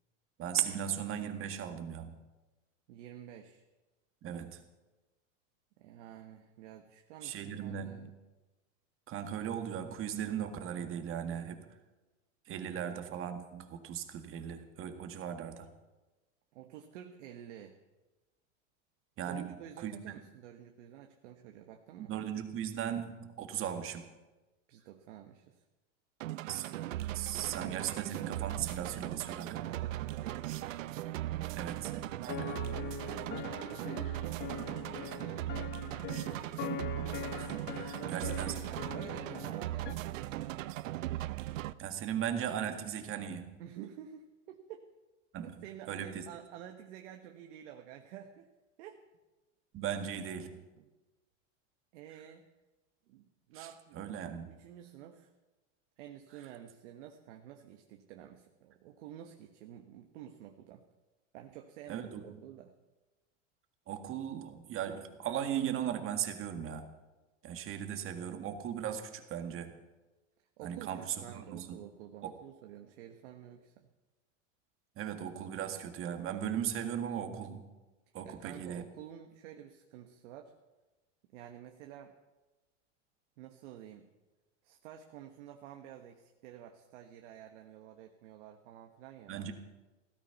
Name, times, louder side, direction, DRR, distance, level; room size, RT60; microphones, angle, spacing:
voice 1, 0.4-2.2 4.2-4.6 7.2-8.1 9.1-11.7 12.5-15.7 19.2-19.6 19.8-20.1 22.0-24.1 26.5-26.6 27.1-29.6 31.5-32.6 37.4-39.0 41.8-43.6 45.3-45.6 45.9-46.3 49.7-50.7 53.5-54.6 61.9-62.4 63.9-66.9 67.4-69.7 70.6-71.8 72.2-72.4 75.0-77.6 78.1-78.8 89.3-89.5, right 9 dB, 35° right, 6 dB, 1.8 m, -38 dB
voice 2, 2.9-3.6 5.8-8.1 16.5-17.8 19.3-22.1 24.7-25.6 29.4-30.5 32.2-36.3 37.9-40.9 43.6-44.9 45.4-48.5 48.8-49.1 50.8-50.9 51.9-52.5 53.1-54.1 54.5-55.3 56.0-60.8 61.3-62.8 70.6-73.9 78.2-80.5 81.3-82.2 83.4-84.1 84.6-89.4, right 10 dB, 65° right, 4 dB, 1.3 m, -50 dB
sound 1, 26.2-41.7, right 15 dB, 80° right, 0.7 m, -38 dB
sound 2, 32.3-39.9, left 9 dB, 30° left, 0.7 m, -43 dB
16.0 x 13.5 x 5.9 m, 1.1 s
supercardioid pair, 125°, 38 cm